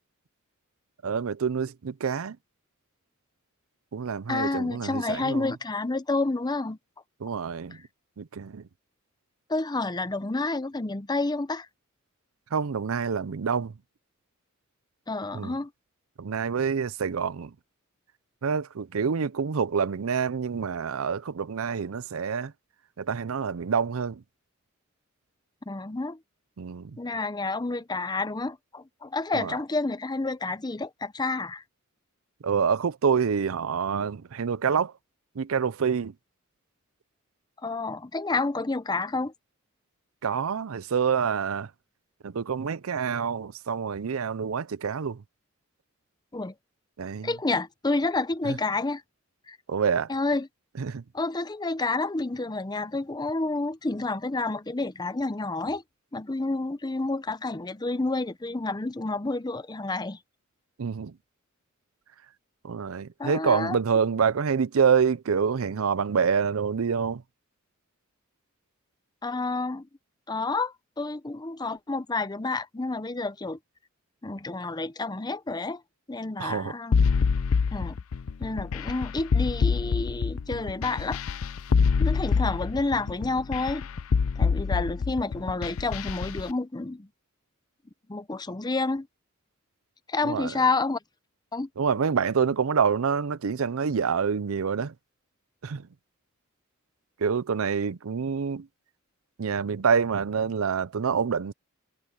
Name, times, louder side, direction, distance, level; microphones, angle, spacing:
voice 1, 1.0-2.4 3.9-5.5 7.2-7.8 8.2-8.7 12.5-13.7 15.3-15.5 16.2-17.5 18.4-22.5 23.0-24.2 26.6-27.0 29.3-29.6 32.4-34.9 35.4-36.1 40.2-41.7 42.2-45.2 47.0-47.3 48.4-48.6 49.7-50.1 50.8-51.0 60.8-61.2 62.6-67.2 76.4-76.8 90.2-90.6 91.8-94.9 95.6-95.9 97.2-98.7 99.4-101.5, right 6 dB, 85° right, 0.5 m, -27 dB
voice 2, 4.3-6.8 7.7-7.8 9.5-11.7 15.1-15.7 25.7-26.2 27.0-31.6 37.6-39.3 46.3-46.5 47.2-49.0 49.5-49.6 50.1-50.5 51.1-55.8 56.1-60.2 63.2-63.8 69.2-69.9 70.3-73.6 74.2-75.8 76.1-77.0 77.7-78.0 78.4-81.2 82.0-83.9 84.4-87.1 88.1-89.1 90.1-91.0 91.5-91.7, left 3 dB, 20° left, 0.7 m, -29 dB
sound 1, 76.9-86.4, left 5 dB, 85° left, 0.5 m, -25 dB
head